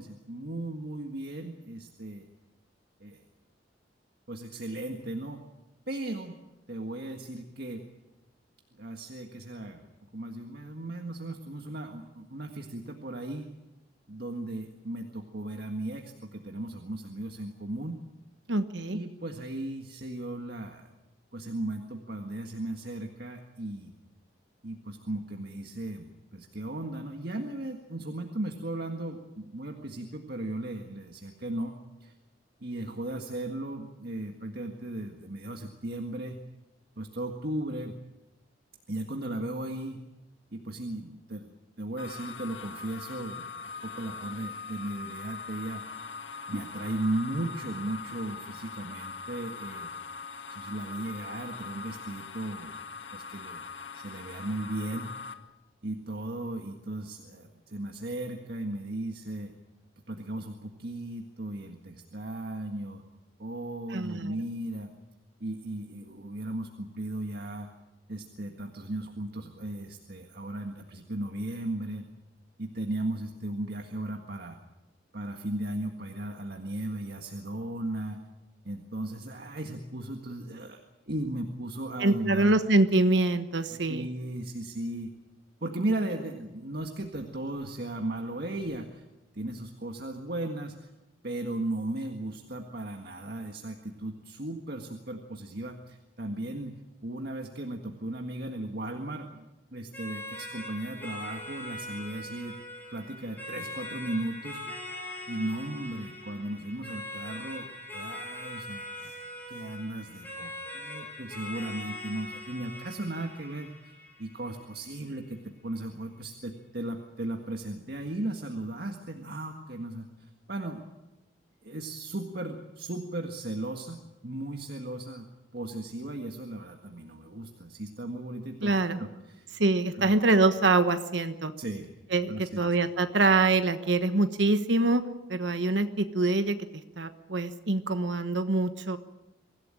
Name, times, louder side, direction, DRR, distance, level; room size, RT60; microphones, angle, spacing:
voice 1, 0.0-2.3 3.0-3.2 4.3-5.5 5.9-6.4 6.7-7.9 8.8-13.5 14.1-18.0 18.9-20.9 21.3-23.9 24.6-32.1 32.6-36.4 37.0-37.9 38.9-40.0 40.5-45.8 46.5-49.9 50.5-52.7 53.1-53.6 53.9-55.1 55.8-59.5 60.1-63.0 63.4-64.9 65.4-67.7 68.1-72.1 72.6-74.6 75.1-78.2 78.6-80.8 81.1-82.5 83.7-85.1 85.6-89.0 89.3-90.9 91.2-96.7 97.0-99.5 99.7-102.5 102.9-104.7 105.3-109.2 109.5-120.8 121.6-125.3 125.5-129.5 129.9-130.2 131.6-131.9 132.3-132.8, right 1 dB, 60° right, 3 dB, 1.8 m, -36 dB
voice 2, 18.5-19.0 63.9-64.3 82.0-84.1 128.6-129.0 129.6-131.5 132.1-135.0 135.3-136.6 137.0-139.0, right 2 dB, 80° right, 9 dB, 1.2 m, -25 dB
sound 1, 42.0-55.3, left 5 dB, 85° left, 1.9 m, -42 dB
sound 2, 99.9-114.9, left 1 dB, 10° left, 7.0 m, -41 dB
24.5 x 16.0 x 9.0 m, 1.0 s
head